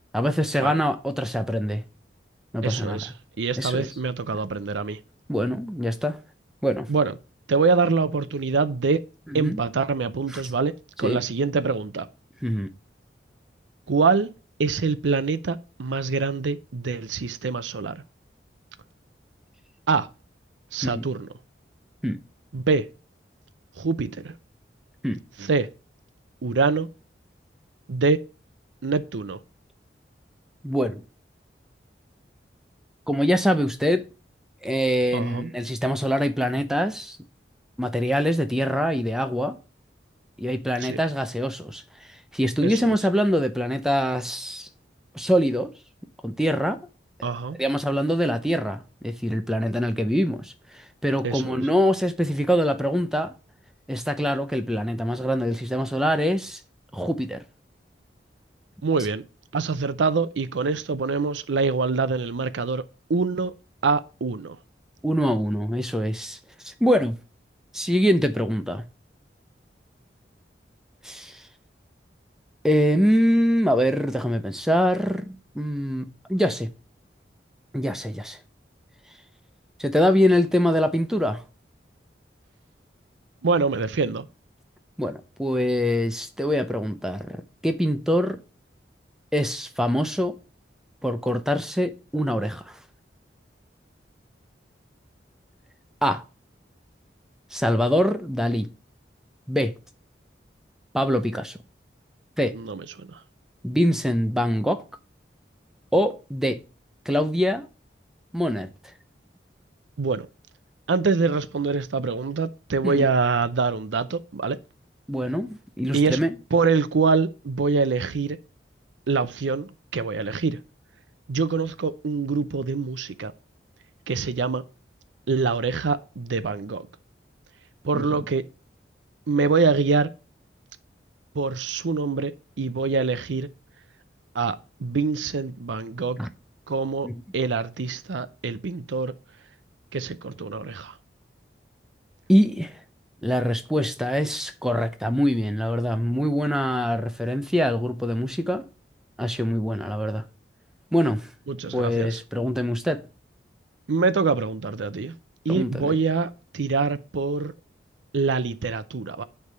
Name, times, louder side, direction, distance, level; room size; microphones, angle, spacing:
voice 1, 0.1-1.8 2.5-3.1 3.6-3.9 5.3-6.2 6.6-6.9 9.3-9.6 10.3-10.4 11.0-11.2 12.4-12.7 20.8-21.1 22.0-22.2 25.0-25.2 30.6-31.0 33.1-34.1 34.6-37.2 37.8-39.6 40.4-44.7 45.1-45.7 46.2-46.8 47.6-53.3 53.9-56.6 56.9-57.4 65.0-67.2 67.7-68.9 71.0-71.5 72.6-76.7 77.7-78.4 79.8-81.4 85.0-88.4 89.3-90.4 91.0-92.8 96.0-96.2 97.5-98.7 99.5-99.7 100.9-101.6 102.4-102.6 103.6-104.8 105.9-106.6 107.1-107.7 108.3-108.7 112.8-113.1 115.1-116.4 127.9-128.2 136.2-136.3 137.0-137.2 142.3-142.8 143.2-148.7 149.2-150.2 150.9-151.3 151.7-153.0 155.5-156.0, equal, 5° right, 0.6 m, -24 dB
voice 2, 2.6-3.1 3.4-5.0 6.9-7.1 7.5-9.0 9.3-10.7 11.0-12.1 13.9-14.3 14.6-18.0 19.9-20.1 20.7-21.3 22.5-22.8 23.8-24.3 25.4-25.7 26.4-26.9 27.9-28.2 28.8-29.4 35.1-35.5 40.9-41.0 42.6-43.0 47.2-47.6 51.2-51.6 58.8-59.2 59.5-62.8 63.1-63.5 63.8-64.6 83.4-84.2 102.5-103.2 110.0-110.3 110.9-114.6 115.9-116.2 116.5-118.4 119.1-120.6 121.3-123.3 124.1-124.6 125.3-126.9 127.8-128.4 129.3-130.1 131.4-132.3 132.6-133.5 134.3-136.2 136.7-137.1 137.3-139.1 139.9-140.9 151.5-152.2 153.9-155.1 155.4-157.5 158.1-159.2, right 4 dB, 90° right, 0.6 m, -24 dB
9.5 x 3.4 x 6.6 m
head